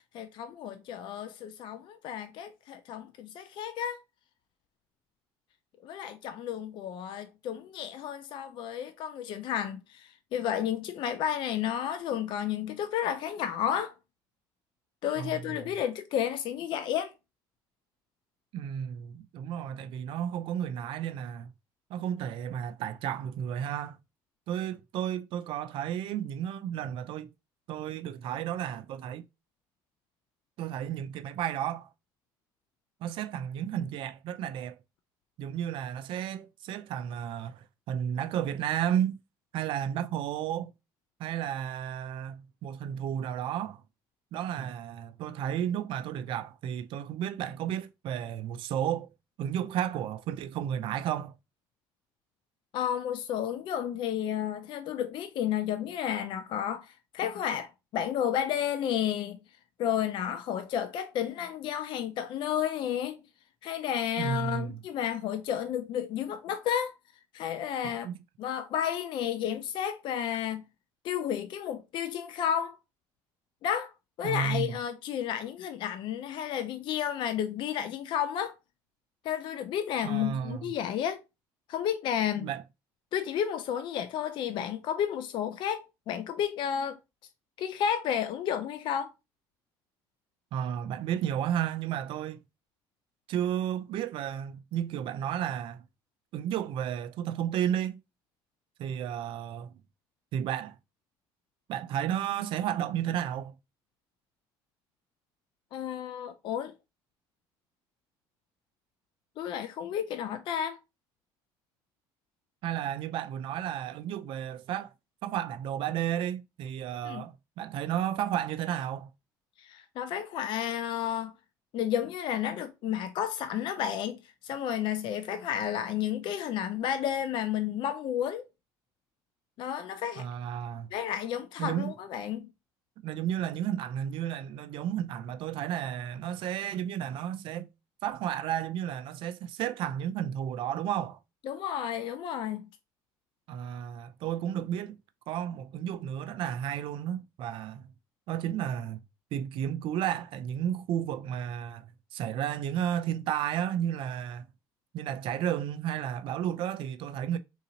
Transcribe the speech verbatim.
hệ thống hỗ trợ sự sống và các hệ thống kiểm soát khác á. Với lại trọng lượng của chúng nhẹ hơn so với con người trưởng thành. Vì vậy những chiếc máy bay này nó thường có những kích thước rất là khá nhỏ á. Tôi theo tôi được biết là thiết kế nó sẽ như vậy á. Ừm, đúng rồi, tại vì nó không có người lái nên là nó không thể mà tải trọng được người ha. Tôi tôi tôi có thấy những ờ, lần mà tôi tôi được thấy đó là tôi thấy tôi thấy những cái máy bay đó nó xếp thành những hình dạng rất là đẹp, giống như là nó sẽ xếp thành ờ, hình lá cờ Việt Nam, hay là hình Bác Hồ, hay là một hình thù nào đó. Đó là tôi thấy lúc mà tôi được gặp. Thì tôi không biết bạn có biết về một số ứng dụng khác của phương tiện không người lái không? Ờ, một số ứng dụng thì ờ, theo tôi được biết thì nó giống như là nó có phác họa bản đồ ba đê nè, rồi nó hỗ trợ các tính năng giao hàng tận nơi nè, hay là ờ, Ừm, như mà hỗ trợ lực lượng dưới mặt đất á, hay là ờ, bay nè, giám sát và tiêu hủy cái mục tiêu trên không đó, với lại ừm, ờ, truyền lại những hình ảnh hay là video mà được ghi lại trên không á. Theo tôi được biết là một số ờ, như vậy á, không biết là bạn tôi chỉ biết một số như vậy thôi, thì bạn có biết một số khác, bạn có biết ờ, cái khác về ứng dụng hay không? ờ, bạn biết nhiều quá ha, nhưng mà tôi chưa biết. Và như kiểu bạn nói là ứng dụng về thu thập thông tin đi, thì ờ, thì bạn bạn thấy nó sẽ hoạt động như thế nào? Ờ, ủa, tôi lại không biết cái đó ta. Hay là như bạn vừa nói là ứng dụng về phát phát họa bản đồ ba đê đi, thì Ừ. ờ, bạn thấy nó phát họa như thế nào? Nó phát họa ờ, nó giống như là nó được mã code sẵn đó bạn, xong rồi nó sẽ phát họa lại những cái hình ảnh ba đê mà mình mong muốn đó, nó phát À, phát lại giống nó thật luôn giống đó bạn. nó giống như là những hình ảnh, hình như là nó giống hình ảnh mà tôi thấy là nó sẽ giống như là nó sẽ phát họa ra, giống như là nó sẽ xếp thành những hình thù đó, đúng không? Đúng rồi, đúng rồi. À, tôi cũng được biết có một ứng dụng nữa rất là hay luôn đó, và đó chính là tìm kiếm cứu nạn tại những khu vực mà xảy ra những ờ, thiên tai á, như là như là cháy rừng hay là bão lụt đó. Thì tôi thấy người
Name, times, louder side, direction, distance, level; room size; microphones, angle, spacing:
voice 1, 0.1-4.0 5.8-13.9 15.0-17.1 52.7-59.4 59.8-63.2 63.6-66.9 67.3-68.1 68.4-70.6 71.0-72.8 73.6-73.9 74.2-78.5 79.2-81.2 81.7-82.5 83.1-87.0 87.6-89.1 105.7-106.7 109.4-110.8 117.0-117.2 119.6-121.3 121.7-128.4 129.6-130.3 130.9-132.5 141.4-142.7, left 9 dB, 55° left, 0.4 m, -32 dB
voice 2, 18.5-21.5 21.9-24.0 24.5-27.3 27.7-29.3 30.6-31.9 33.0-34.8 35.4-39.2 39.5-40.7 41.2-43.8 44.3-49.1 49.4-51.3 64.2-64.8 67.8-68.2 74.2-74.8 80.0-80.7 82.3-82.6 90.5-92.4 93.3-95.8 96.3-98.0 98.8-99.7 100.3-100.8 101.7-103.5 112.6-114.9 115.2-119.1 130.2-130.9 131.6-131.9 133.0-137.7 138.0-141.2 143.5-145.0 145.3-147.9 148.3-149.0 149.3-154.4 154.9-157.4, right 10 dB, 60° right, 0.4 m, -32 dB
3.8 x 2.7 x 2.8 m
cardioid pair, 105°, 10 cm